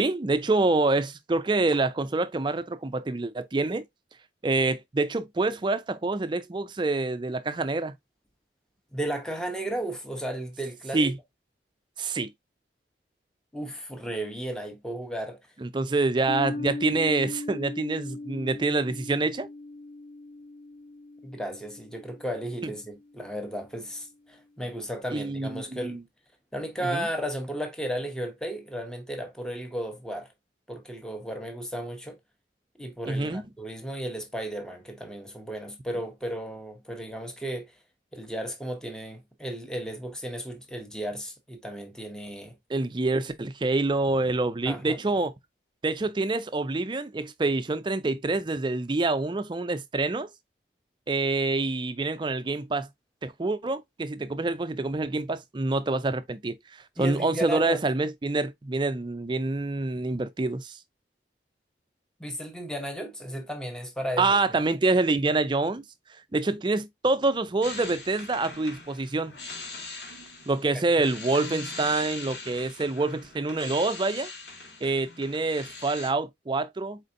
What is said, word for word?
Sí, de hecho, es creo que la consola que más retrocompatibilidad tiene. Eh, de hecho, puedes jugar hasta juegos del Xbox eh, de la caja negra. De la caja negra, uff, o sea, el del Sí, clásico. sí. Uf, re bien, ahí puedo jugar. Entonces ya, ya tienes, ya tienes, ya tienes la decisión hecha. Gracias, sí, yo creo que va a elegir ese. La verdad, pues me gusta también. Digamos que Y el- la ujú. única razón por la que era elegido el Play realmente era por el God of War, porque el God of War me gusta mucho y por el Ujú. Gran Turismo y el Spider-Man, que también son buenos. Pero, pero, pero digamos que el Gears como tiene, el, el Xbox tiene su, el Gears y también tiene, El Gears, el Halo, el Oblivion. De ajá, hecho, de hecho, tienes Oblivion y Expedition treinta y tres desde el día uno, son estrenos eh, y vienen con el Game Pass. Te juro que si te compras el Xbox y te compras el Game Pass, no te vas a arrepentir. y Son el once Indiana dólares al Jones. mes, vienen, vienen bien invertidos. ¿Viste el de Indiana Jones? Ese también es para eso. Ah, también tienes el de Indiana Jones. De hecho, tienes todos los juegos de Bethesda a tu disposición. Lo que es el Wolfenstein, lo que es el Wolfenstein uno y dos, vaya. Eh, tienes Fallout cuatro.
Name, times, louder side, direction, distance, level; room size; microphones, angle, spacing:
voice 1, 0.0-3.8 4.4-7.9 10.9-11.1 12.0-12.3 15.6-19.5 25.1-26.0 26.9-27.1 33.1-33.4 42.7-45.3 45.8-50.3 51.1-52.9 53.2-56.5 57.0-60.8 64.2-65.8 66.3-69.3 70.5-74.3 74.8-77.0, right 3 dB, 25° right, 0.4 m, -26 dB
voice 2, 8.9-11.1 13.5-15.4 21.2-26.0 26.5-30.3 30.7-32.2 32.8-37.7 38.1-42.5 44.6-45.0 57.0-57.8 62.2-64.4 70.7-70.8, right 1 dB, 5° left, 0.7 m, -34 dB
sound 1, 16.3-23.0, left 2 dB, 50° left, 0.7 m, -39 dB
sound 2, 67.6-76.1, left 3 dB, 80° left, 1.6 m, -41 dB
4.3 x 3.9 x 2.5 m
head